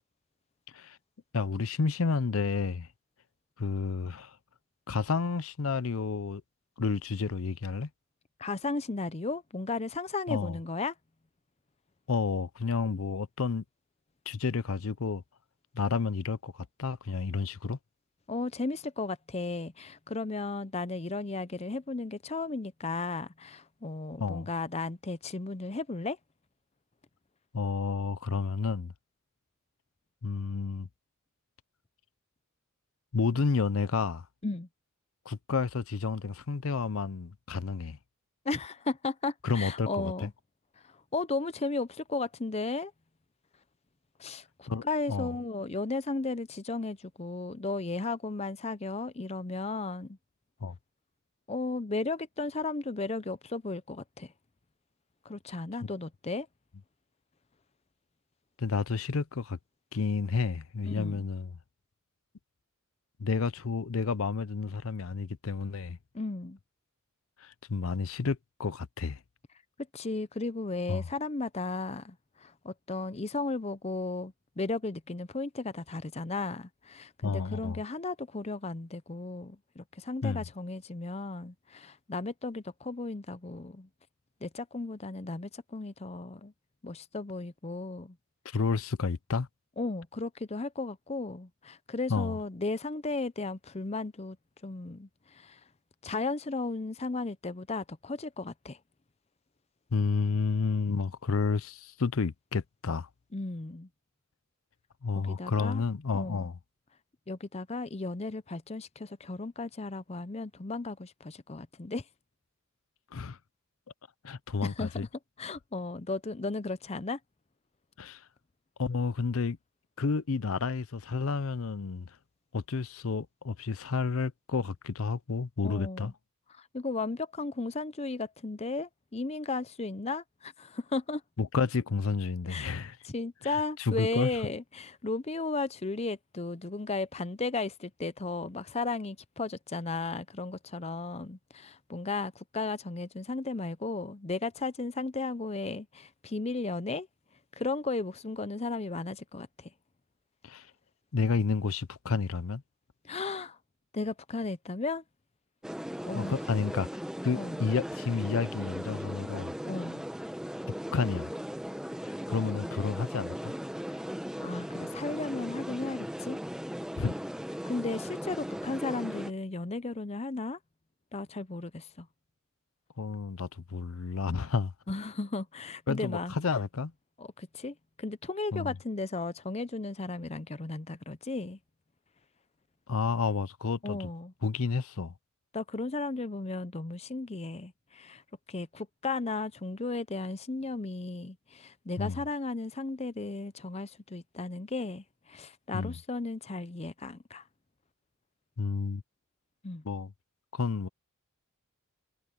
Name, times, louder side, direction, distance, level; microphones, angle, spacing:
voice 1, 1.3-2.9 3.6-4.4 4.9-6.4 6.8-7.9 10.3-10.6 12.1-13.6 14.3-15.2 15.7-17.8 24.2-24.5 27.5-28.9 30.2-30.9 33.1-34.3 35.3-38.0 39.4-40.3 44.7-45.3 50.6-50.8 58.6-59.6 59.9-61.6 63.2-66.0 67.4-69.2 70.9-71.0 77.2-77.8 80.2-80.5 88.4-89.5 92.1-92.4 99.9-103.1 105.0-106.6 113.1-113.4 114.2-115.1 118.0-118.3 118.8-119.6 120.0-122.2 122.5-126.1 131.4-133.0 133.4-134.4 150.4-150.7 151.1-152.6 156.1-156.9 157.2-159.5 160.9-161.3 162.0-163.5 167.0-167.1 173.0-174.7 175.9-176.9 178.5-178.8 182.9-184.1 184.4-185.1 192.0-192.2 195.7-196.0 198.6-199.0 199.8-200.1 200.5-200.9, left 4 dB, 75° left, 0.6 m, -31 dB
voice 2, 8.4-10.9 18.3-26.2 34.4-34.7 38.4-40.3 40.8-42.9 44.2-50.2 51.5-54.3 55.2-56.5 60.8-61.3 66.1-66.6 69.9-83.9 84.4-86.5 86.8-88.2 89.8-94.4 94.6-95.6 96.0-98.8 103.3-103.9 105.2-105.8 106.1-106.5 107.3-112.0 114.6-115.1 115.4-117.2 125.6-126.1 126.5-131.2 132.5-132.8 133.1-147.1 147.6-149.7 153.0-153.6 153.9-155.0 156.0-156.4 157.4-157.6 159.6-160.1 162.5-162.7 163.9-164.0 164.4-166.4 167.7-170.6 171.1-172.1 174.9-176.3 177.2-181.6 183.8-184.3 185.5-188.2 188.5-197.4 199.6-199.8, left 3 dB, 30° left, 0.6 m, -35 dB
sound 1, 155.6-169.3, equal, 5° right, 0.8 m, -38 dB
head